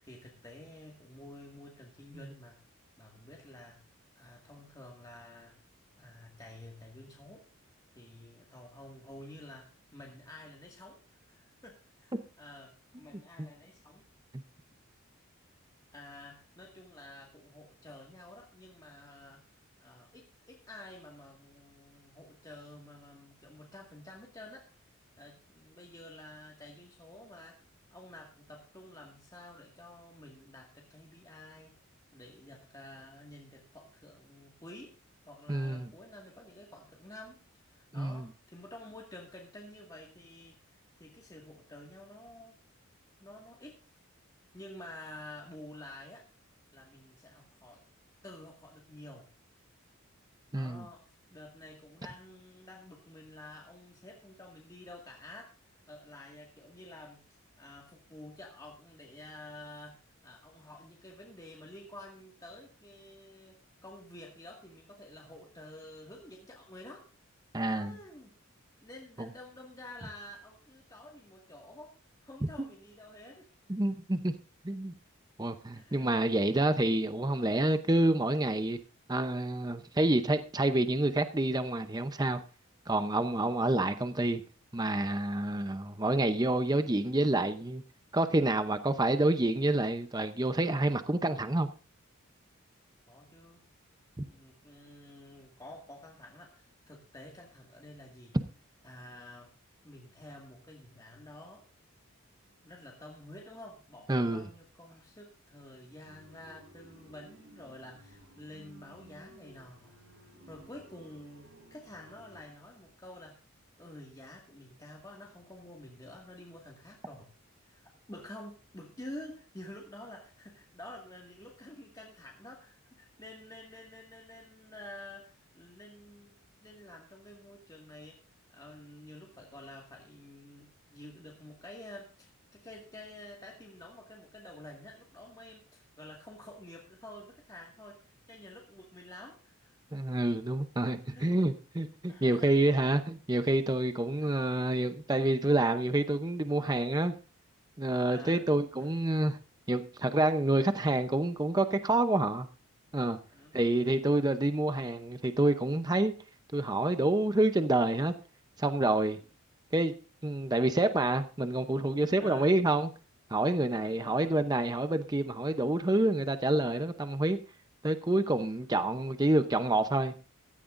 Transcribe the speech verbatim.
Thì thực tế cũng môi môi trường kinh Ừm. doanh mà, bạn cũng biết là, à, thông thường là, à, chạy chạy doanh số thì hầu hầu hầu như là mình ai là nấy sống. Ờ, mình ai là nấy sống. À, nói chung là cũng hỗ trợ nhau đó, nhưng mà, ờ, ít ít ai mà mà, ừm, hỗ trợ mà mà, kiểu, một trăm phần trăm hết trơn á. Ờ, bây giờ là chạy doanh số mà, ông nào cũng tập trung làm sao để cho mình đạt được K-P-I để được, à, nhìn được khoản thưởng quý, hoặc là Ừm. cuối năm thì có những cái khoản thưởng năm. Đó, Ừm. thì một trong môi trường cạnh tranh như vậy thì thì cái sự hỗ trợ nhau nó nó nó ít. Nhưng mà bù lại á là mình sẽ học hỏi, từ học hỏi được nhiều. Ừm. Đó, đợt này cũng đang đang bực mình là ông sếp không cho mình đi đâu cả, ở lại, à, kiểu như là, à, phục vụ cho ổng để, à, à, ổng hỏi những cái vấn đề mà liên quan tới cái công việc gì đó thì mình có thể là hỗ trợ hướng dẫn cho ổng vậy đó. Á, À. nên đ Ồ. đâm đâm ra là ông cứ trói mình một chỗ, không cho mình đi đâu hết. Ồ, nhưng mà vậy đó thì ủa hông lẽ cứ mỗi ngày, ờ, thấy gì thay thay vì những người khác đi ra ngoài thì hổng sao, còn ông ông ở lại công ty mà mỗi ngày vô đối diện với lại có khi nào mà có phải đối diện với lại toàn vô thấy ai mặt cũng căng thẳng hông? Có chứ. Ừm, ừm, có có căng thẳng á. Thực tế căng thẳng ở đây là gì? À, mình theo một cái dự án đó rất là tâm huyết, đúng không? Bỏ ra bao Ừ. nhiêu công sức, thời gian ra tư vấn rồi là lên báo giá này nọ. Rồi cuối cùng khách hàng nó lại nói một câu là "Ừ, giá của mình cao quá, nó không có mua mình nữa, nó đi mua thằng khác rồi." Bực không? Bực chứ. Nhiều lúc đó là đó là những lúc căng căng thẳng đó. Nên nên nên nên nên nên, ờ, nên nên làm trong cái môi trường này, ờ, nhiều lúc phải, gọi là, phải giữ được một cái, a, cái cái cái trái tim nóng và cái một cái đầu lạnh á, lúc đó mới, gọi là, không khẩu nghiệp nữa thôi với khách hàng thôi, chứ nhiều lúc bực mình lắm. Ừ, đúng rồi. Nhiều khi á hả, nhiều khi tôi cũng, ờ, nhiều tại vì tôi làm nhiều khi tôi cũng đi mua hàng á, ờ, À, cái tôi cũng, ơ, nhiều thật ra người khách hàng cũng cũng có cái khó của họ. Ờ, đúng rồi. thì thì tôi là đi mua hàng thì tôi cũng thấy tôi hỏi đủ thứ trên đời hết, xong rồi cái ừm, tại vì sếp mà mình còn phụ thuộc vô sếp có đồng ý Ờ, hay không, hỏi người này hỏi bên này hỏi bên kia mà hỏi đủ thứ người ta trả lời rất có tâm huyết, tới cuối cùng chọn chỉ được chọn một thôi,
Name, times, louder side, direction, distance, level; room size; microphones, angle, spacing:
voice 1, 0.0-2.6 3.0-3.8 4.1-5.5 6.0-7.4 7.9-14.0 15.9-19.5 19.8-24.7 25.2-27.6 27.9-31.8 32.1-34.9 35.3-37.4 37.7-42.6 43.2-43.7 44.5-46.2 46.7-47.8 48.2-49.3 50.5-51.0 51.3-55.5 55.9-57.2 57.6-63.6 63.8-67.0 67.6-68.3 68.8-72.0 72.2-73.5 75.7-76.1 93.1-93.6 94.2-98.4 98.8-99.5 99.8-101.6 102.6-109.9 110.5-113.4 113.8-117.3 117.6-128.2 128.5-139.8 141.1-141.3 142.1-142.5 144.2-144.4 148.1-148.5 148.8-148.9 153.3-153.9 158.9-159.0 162.2-162.5 163.7-164.4 168.7-168.9, left 1 dB, 15° left, 2.0 m, -50 dB
voice 2, 35.5-35.9 37.9-38.3 50.5-50.9 67.5-67.9 69.2-69.3 73.7-74.3 74.6-74.9 75.4-78.8 79.1-82.4 82.9-84.4 84.7-87.8 88.1-91.7 104.1-104.5 139.9-147.1 147.8-149.4 149.7-152.5 152.9-153.2 153.5-156.1 156.5-158.1 158.6-159.2 159.7-159.9 160.2-162.9 163.3-167.4 167.8-170.1, right 1 dB, 20° right, 0.7 m, -28 dB
sound 1, 106.0-112.4, right 1 dB, 75° right, 7.5 m, -56 dB
16.0 x 14.0 x 2.6 m
head